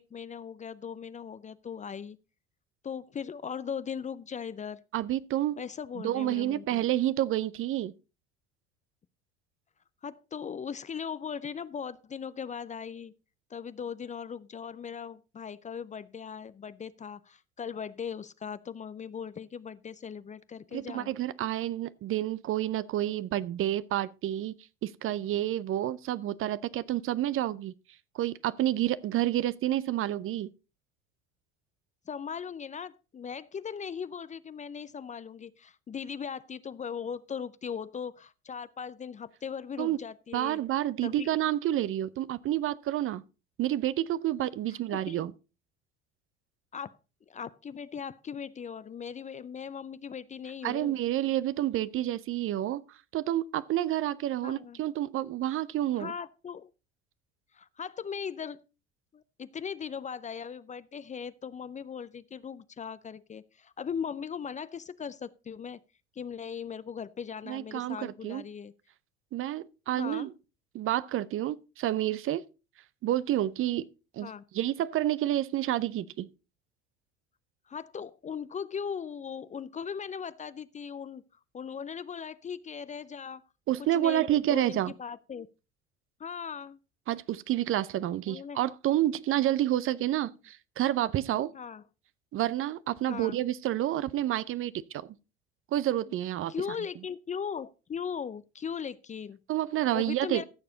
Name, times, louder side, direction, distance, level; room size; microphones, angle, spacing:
voice 1, 0.0-2.2 2.8-4.8 5.6-6.8 10.0-13.1 13.5-21.1 32.1-40.6 41.0-41.3 44.9-45.2 46.7-47.0 47.3-51.0 54.4-54.8 56.0-56.7 57.5-58.6 59.1-65.8 66.2-68.7 70.0-70.3 74.2-74.4 75.7-75.8 77.7-81.2 81.5-83.4 83.9-85.5 86.2-86.8 88.3-88.6 91.5-91.8 93.1-93.4 96.5-99.4 99.9-100.4, left 7 dB, 25° left, 0.5 m, -39 dB
voice 2, 4.9-5.6 6.0-7.9 20.7-24.5 24.8-27.7 28.1-30.5 39.8-40.0 40.3-43.2 43.6-45.3 50.6-52.8 53.1-56.1 67.5-68.4 69.3-70.3 70.7-72.4 73.0-73.9 74.1-76.3 83.7-84.9 87.1-91.5 92.3-95.1 95.7-96.5 99.5-100.4, right 13 dB, 45° right, 0.6 m, -29 dB
14.5 x 6.8 x 3.9 m
hypercardioid pair, 65°, 31 cm